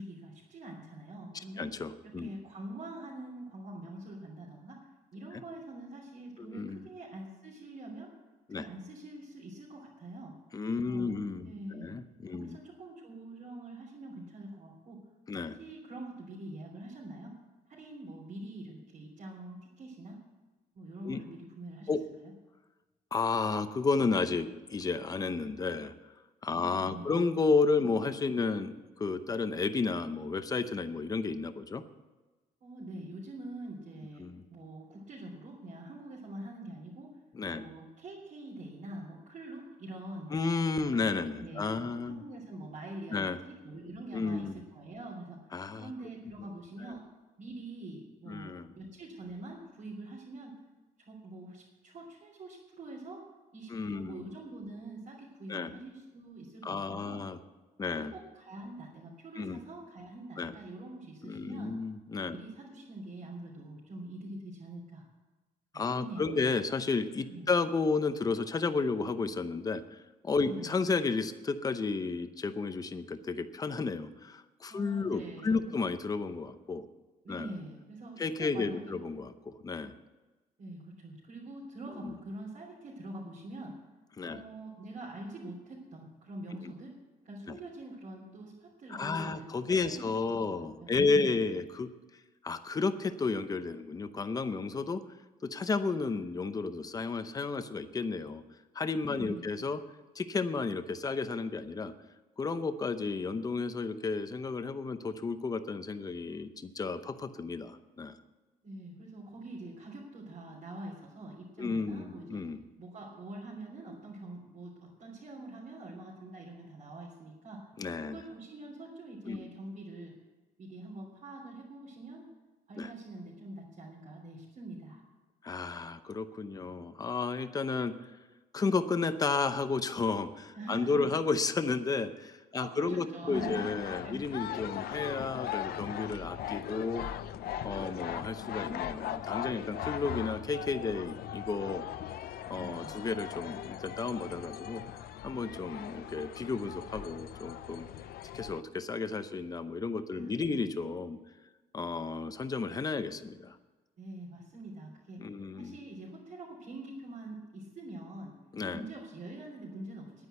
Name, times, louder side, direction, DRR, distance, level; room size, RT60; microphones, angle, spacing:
voice 1, 0.0-1.7 2.0-8.1 8.5-10.4 10.8-12.0 12.2-15.0 15.6-17.3 17.7-20.2 20.7-22.0 22.2-22.3 26.5-27.2 32.6-37.2 37.5-40.3 40.8-41.0 41.4-45.4 45.7-47.1 47.4-50.6 51.0-53.2 53.5-57.2 57.9-61.7 62.3-65.0 65.7-66.5 67.3-67.5 70.4-70.7 74.7-75.7 77.2-78.9 80.6-83.8 84.2-86.9 87.2-89.5 89.9-91.6 99.1-99.5 108.6-112.5 112.8-117.6 118.1-120.2 120.6-122.3 122.7-125.0 130.5-131.1 132.5-134.2 142.5-143.0 150.1-150.6 154.0-155.3 155.6-158.3 158.7-160.3, right 2 dB, 55° right, -5 dB, 3.4 m, -45 dB
voice 2, 1.6-2.3 5.3-5.4 6.4-6.8 8.5-8.7 10.5-12.6 15.3-15.6 21.0-21.2 21.9-22.0 23.1-25.9 26.4-31.8 34.2-34.4 37.3-37.7 40.3-42.2 43.1-43.4 44.1-44.5 45.5-45.9 48.3-48.7 53.7-54.2 55.5-55.7 56.6-57.4 57.8-58.1 59.4-59.6 60.4-60.5 61.2-62.4 65.7-70.0 70.2-76.8 77.3-77.5 78.2-79.9 82.0-82.1 84.2-84.4 87.5-87.6 88.9-91.9 92.4-95.0 95.4-98.4 98.7-99.8 100.1-101.9 102.4-108.1 111.6-112.6 117.8-118.2 119.3-119.5 122.8-122.9 125.4-127.9 128.5-137.0 137.6-141.8 142.5-144.8 145.2-147.9 148.3-151.2 151.7-153.6 155.2-155.7 158.5-158.8, left 4 dB, 25° left, 11 dB, 0.7 m, -32 dB
sound 1, 133.3-148.6, left 12 dB, 75° left, 0.5 m, -39 dB
10.5 x 9.7 x 8.1 m, 1.2 s
cardioid pair, 160°, 16 cm